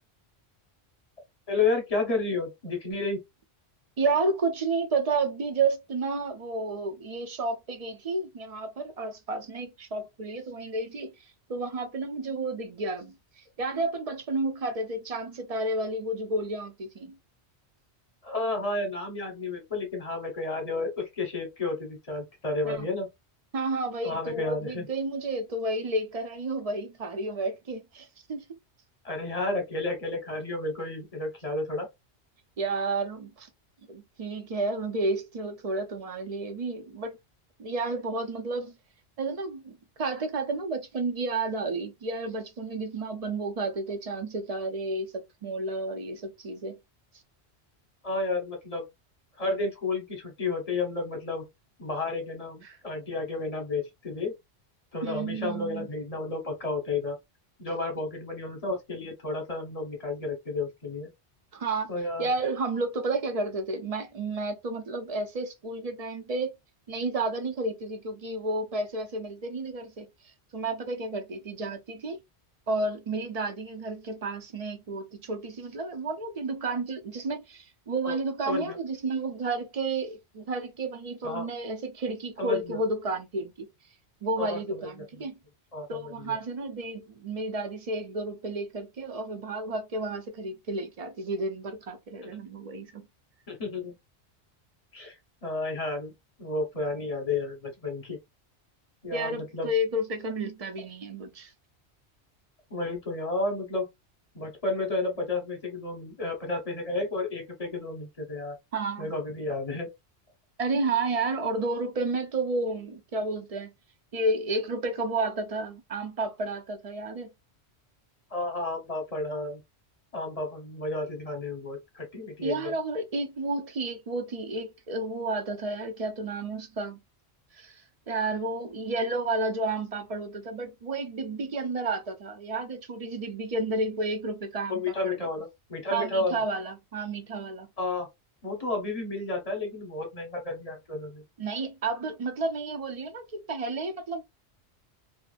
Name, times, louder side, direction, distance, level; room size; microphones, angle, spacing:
voice 1, 1.5-3.2 18.2-23.1 24.0-24.9 29.0-31.9 48.0-48.8 49.4-51.5 51.8-54.3 54.9-57.2 57.6-61.1 61.9-62.3 78.0-78.2 78.4-78.8 81.2-81.5 82.4-82.8 84.4-84.9 85.7-86.4 92.2-92.4 93.5-93.9 94.9-95.2 95.4-96.1 96.4-98.2 99.0-99.7 102.7-103.9 104.3-108.6 109.0-109.9 118.3-119.6 120.1-122.7 134.7-136.4 137.8-138.1 138.4-141.2, left 3 dB, 35° left, 0.9 m, -31 dB
voice 2, 4.0-11.1 11.5-13.2 13.6-17.2 22.6-22.9 23.5-28.6 32.6-33.5 33.9-37.2 37.6-38.8 39.2-46.8 55.0-55.9 61.5-61.9 62.2-66.5 66.9-70.1 70.5-72.2 72.7-83.7 84.2-85.4 85.9-93.0 99.1-101.5 108.7-109.1 110.6-113.7 114.1-117.3 122.4-127.0 127.5-127.8 128.1-135.3 135.9-137.7 141.4-144.2, right 2 dB, 50° right, 0.5 m, -31 dB
2.6 x 2.4 x 2.3 m
omnidirectional pair, 1.1 m